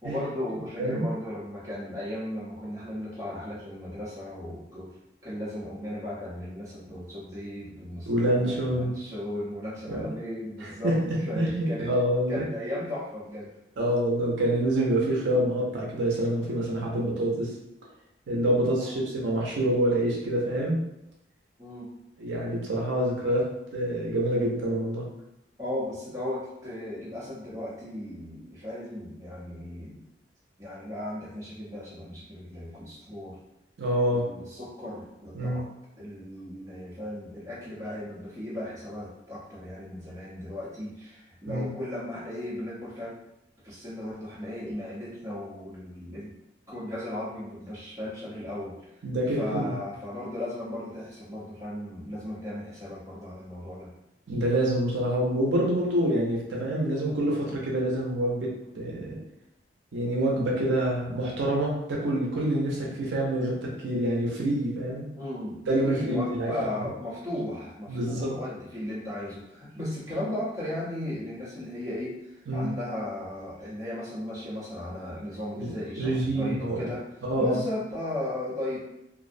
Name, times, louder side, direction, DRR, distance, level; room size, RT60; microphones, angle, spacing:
voice 1, 0.0-5.0 5.2-11.9 12.3-13.6 18.7-19.0 21.6-21.9 25.6-30.0 30.6-33.4 34.1-35.7 36.0-43.1 43.6-46.3 46.7-53.9 62.8-63.1 65.1-77.0 77.4-78.8, left 1 dB, 15° right, -9 dB, 0.7 m, -36 dB
voice 2, 8.1-9.0 9.9-10.1 10.6-12.5 13.8-17.5 18.3-20.8 22.2-25.1 33.8-34.3 35.3-35.6 41.5-41.7 49.0-49.7 54.3-59.2 59.9-65.0 65.7-66.9 67.9-68.4 72.5-72.7 75.5-76.9 77.2-77.6, right 1 dB, 75° right, -2 dB, 0.5 m, -27 dB
2.4 x 2.0 x 2.5 m, 0.85 s
head